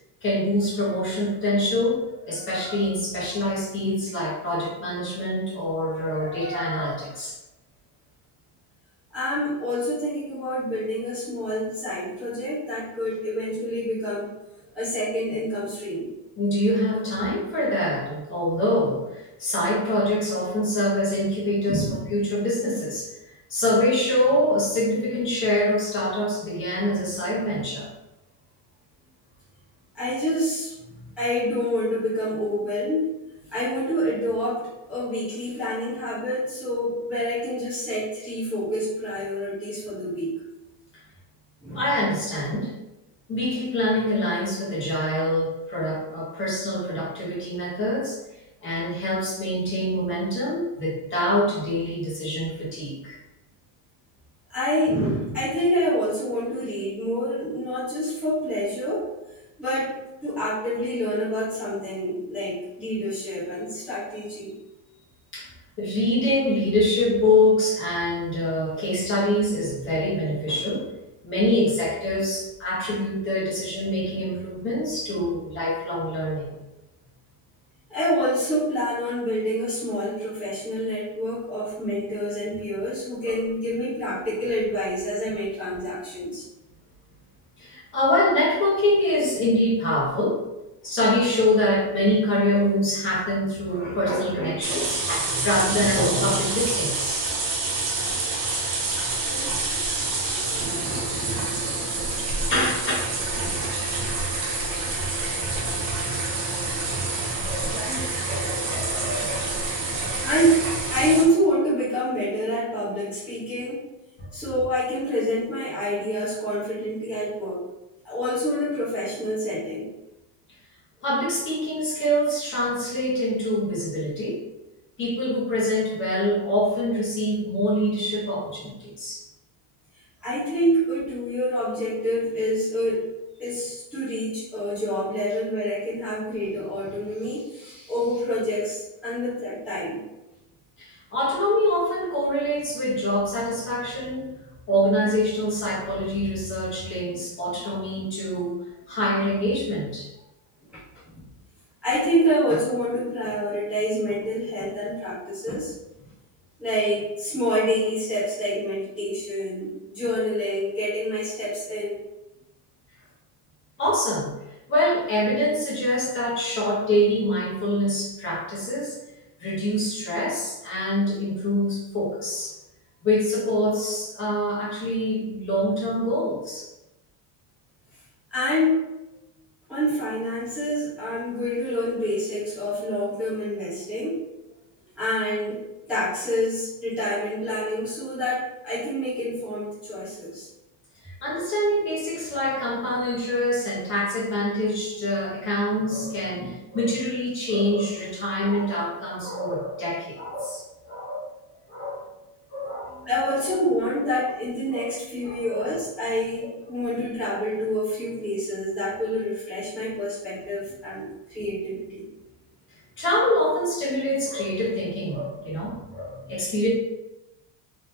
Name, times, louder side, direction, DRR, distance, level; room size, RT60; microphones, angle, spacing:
voice 1, 0.2-7.4 11.4-11.5 16.4-23.2 23.5-27.9 30.9-31.0 41.7-42.7 43.3-48.2 48.6-53.2 65.3-65.5 65.8-70.9 71.2-76.6 87.6-90.4 90.8-97.3 99.2-99.6 100.9-101.0 101.7-101.8 102.5-102.8 106.8-106.9 107.4-109.5 114.2-114.3 121.0-124.4 125.0-129.2 140.8-148.6 148.9-150.1 163.8-164.3 164.7-169.0 169.4-172.5 173.0-176.7 191.0-201.2 201.7-202.0 202.5-203.4 204.0-204.3 204.7-204.9 205.2-205.7 213.0-216.7, left 1 dB, 25° left, -6 dB, 1.4 m, -25 dB
voice 2, 9.1-14.3 14.7-16.1 21.7-22.1 29.9-30.8 31.2-33.1 33.5-40.4 41.6-41.8 54.5-59.1 59.6-64.5 77.9-86.5 100.7-101.1 110.2-110.6 110.9-113.9 114.3-117.6 118.0-119.9 130.2-133.1 133.4-140.0 150.7-150.8 151.1-151.3 151.8-155.7 156.6-162.0 178.3-178.8 179.7-184.2 185.0-190.5 203.1-212.1, equal, 5° right, -12 dB, 1.1 m, -27 dB
sound 1, 94.6-111.2, right 3 dB, 45° right, 0.9 m, -27 dB
3.7 x 3.6 x 2.8 m, 0.96 s
cardioid pair, 160°, 45 cm